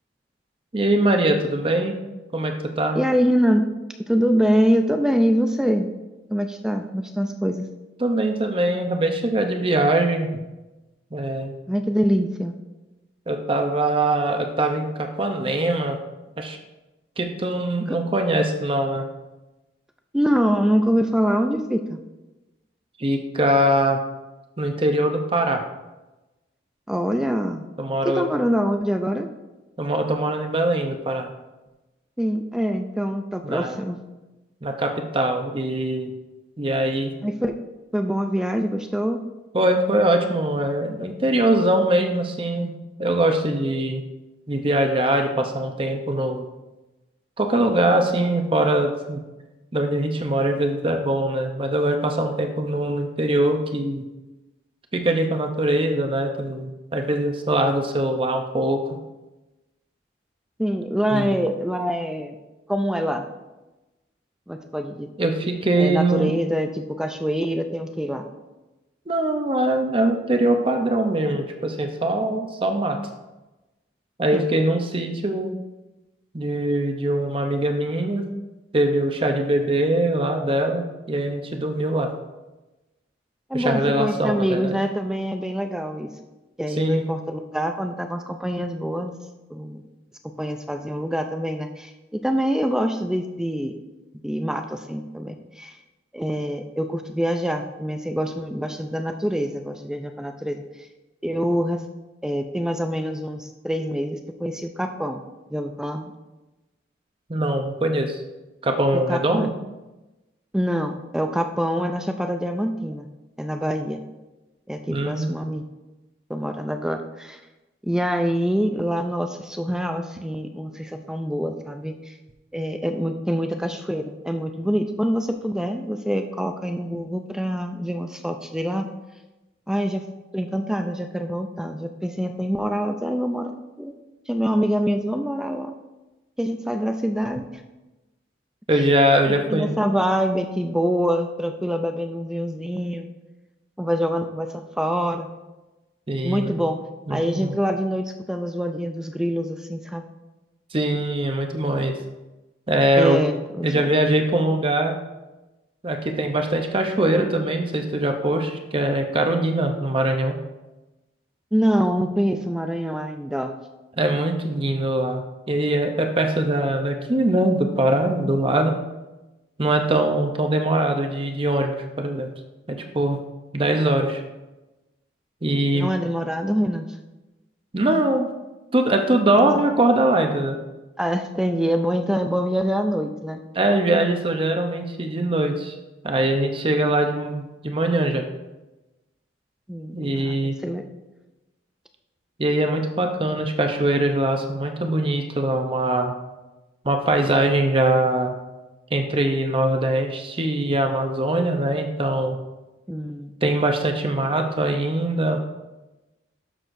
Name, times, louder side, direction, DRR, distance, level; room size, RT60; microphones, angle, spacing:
voice 1, 0.7-2.0 2.3-3.0 8.0-10.3 11.1-11.5 13.3-16.0 16.4-16.6 17.2-19.1 23.0-24.0 24.6-25.6 27.8-28.3 29.8-31.3 33.4-33.8 34.6-36.1 36.6-37.1 39.5-42.7 43.0-44.0 44.5-46.4 47.4-49.2 49.7-54.0 54.9-59.0 61.1-61.4 65.2-66.3 69.1-73.0 74.2-75.5 76.3-78.2 78.7-82.1 83.5-84.8 86.8-87.1 107.3-108.2 108.6-109.5 114.9-115.3 138.7-139.7 146.1-146.5 147.1-147.6 150.7-151.9 152.7-153.2 153.6-155.0 155.8-160.4 164.0-168.7 169.6-172.3 172.7-173.2 173.5-174.2 175.4-175.9 177.7-178.3 178.7-180.6 183.5-185.8 186.0-188.2 189.9-190.6 192.4-196.1 196.8-198.4 198.9-202.4 203.4-205.4, right 1 dB, 30° right, 5 dB, 0.7 m, -22 dB
voice 2, 2.9-3.6 4.1-5.9 6.3-7.7 11.7-12.5 17.9-18.0 20.1-22.0 26.9-27.6 28.0-29.3 32.2-34.0 37.2-37.5 37.9-39.2 60.6-62.4 62.7-63.3 64.5-65.1 65.8-68.2 74.3-74.5 83.5-86.1 86.6-89.2 89.5-89.8 90.4-93.7 94.2-95.8 96.1-100.9 101.2-101.8 102.2-105.2 105.5-106.1 108.9-109.5 110.5-113.1 113.4-114.0 114.7-115.6 116.3-117.4 117.8-122.1 122.5-128.9 129.7-130.0 130.3-133.5 133.8-133.9 134.3-135.7 136.4-137.4 139.3-143.1 143.8-145.3 146.2-146.8 147.1-150.0 153.0-154.0 161.5-163.5 175.7-176.8 179.3-179.7 181.0-183.4 189.7-190.8 202.9-203.3, equal, 5° right, 5 dB, 0.4 m, -25 dB
12.0 x 6.4 x 2.6 m, 1.1 s
head